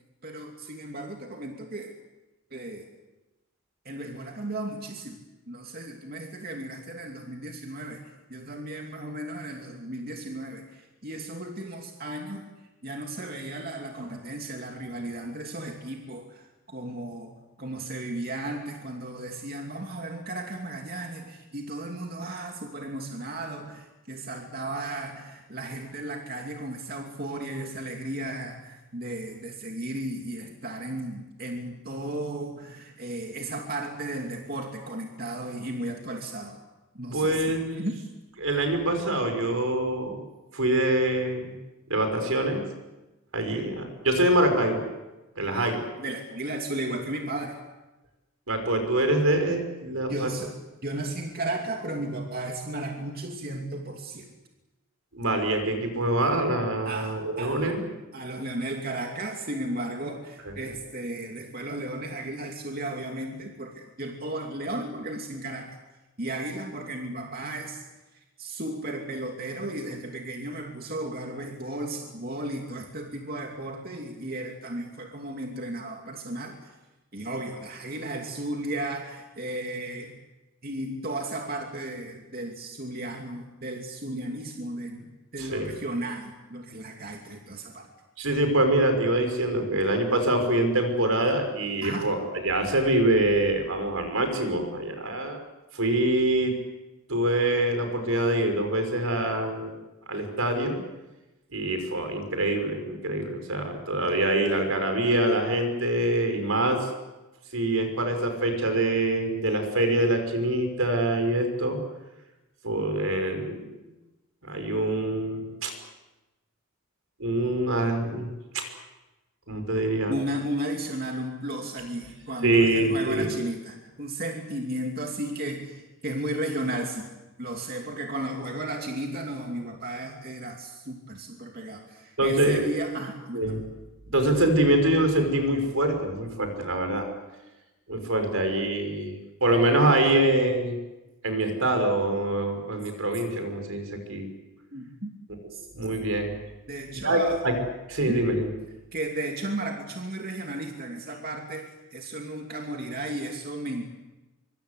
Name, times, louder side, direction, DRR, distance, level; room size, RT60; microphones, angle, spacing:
voice 1, 0.2-1.9 2.5-2.9 3.8-12.5 12.8-36.6 36.9-38.0 43.5-43.7 45.4-47.6 50.1-50.6 50.8-54.3 56.8-57.8 58.1-65.8 66.2-67.8 68.1-76.7 77.1-80.2 80.6-87.9 91.8-92.1 120.1-127.1 127.4-133.6 144.7-145.1 145.5-145.7 146.7-147.5 148.0-148.3 148.9-153.8, right 1 dB, 45° right, 2 dB, 2.7 m, -34 dB
voice 2, 37.1-37.6 38.4-40.2 40.5-41.6 41.9-42.6 43.3-44.8 45.4-45.8 48.5-50.3 55.1-57.8 60.5-60.6 85.4-85.7 88.2-95.4 95.7-96.5 97.1-99.7 100.1-100.8 101.5-106.9 107.5-111.8 112.6-113.6 114.4-115.7 117.2-118.3 118.5-118.6 119.5-120.1 122.4-123.4 132.2-132.7 133.3-133.6 134.1-137.1 137.9-139.1 139.4-140.8 141.2-144.3 145.7-146.3 147.0-147.5 147.9-148.5, right 1 dB, 85° right, 6 dB, 5.7 m, -25 dB
25.5 x 24.0 x 8.2 m, 1.1 s
head